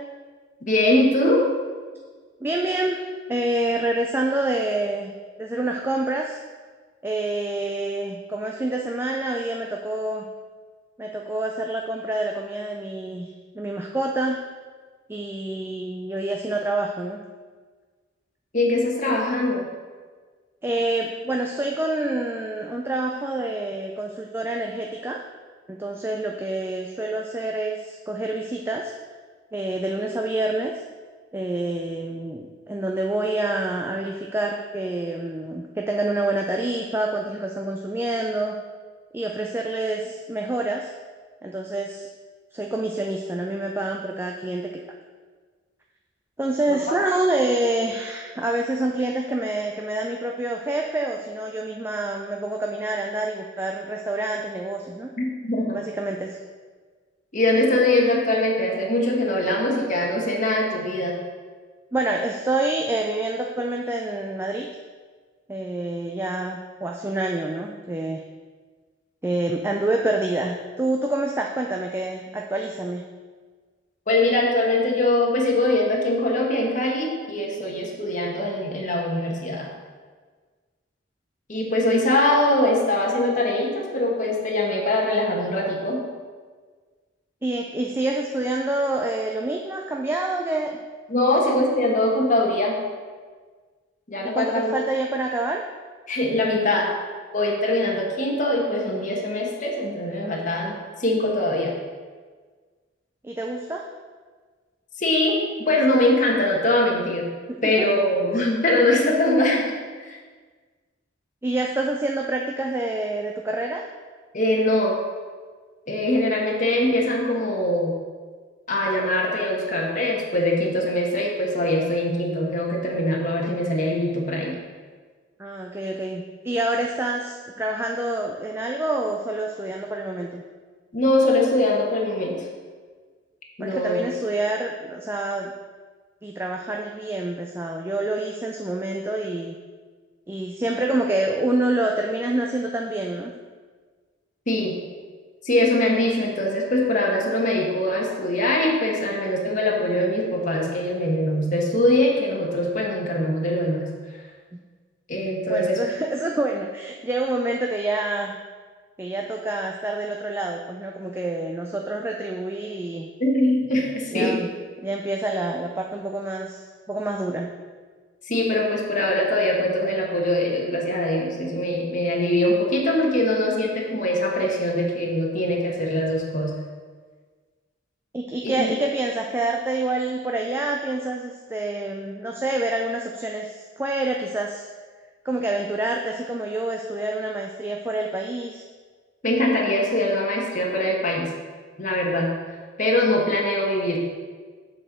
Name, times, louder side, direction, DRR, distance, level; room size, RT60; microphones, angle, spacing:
voice 1, 0.6-1.5 18.5-19.6 55.2-55.8 57.3-61.1 74.1-79.7 81.5-86.0 91.1-92.8 94.1-94.7 96.1-96.9 97.3-101.7 105.0-107.3 107.6-109.7 110.0-110.2 114.3-115.0 115.9-117.9 118.7-124.5 130.9-132.5 133.6-134.0 144.5-144.7 145.4-153.9 155.1-155.8 163.2-164.3 168.3-176.5 178.4-178.7 189.2-191.3 191.8-192.3 192.8-194.0, left 1 dB, 40° left, -1 dB, 1.3 m, -22 dB
voice 2, 2.4-5.1 5.4-6.4 7.0-10.3 11.0-14.4 15.1-17.2 20.6-25.2 25.7-28.9 29.5-30.8 31.3-38.6 39.1-40.9 41.4-42.1 42.5-44.8 46.4-55.1 55.7-56.4 61.9-64.7 65.5-68.2 69.2-73.1 87.4-90.8 91.3-91.7 94.2-95.7 103.2-103.9 107.5-107.9 111.4-113.9 125.4-130.4 133.6-135.5 136.2-139.6 140.3-143.3 155.5-158.3 159.0-163.1 164.1-164.5 164.8-167.5 178.1-184.7 185.2-188.6, right 2 dB, 10° right, 1 dB, 0.4 m, -27 dB
7.5 x 4.4 x 6.7 m, 1.5 s
head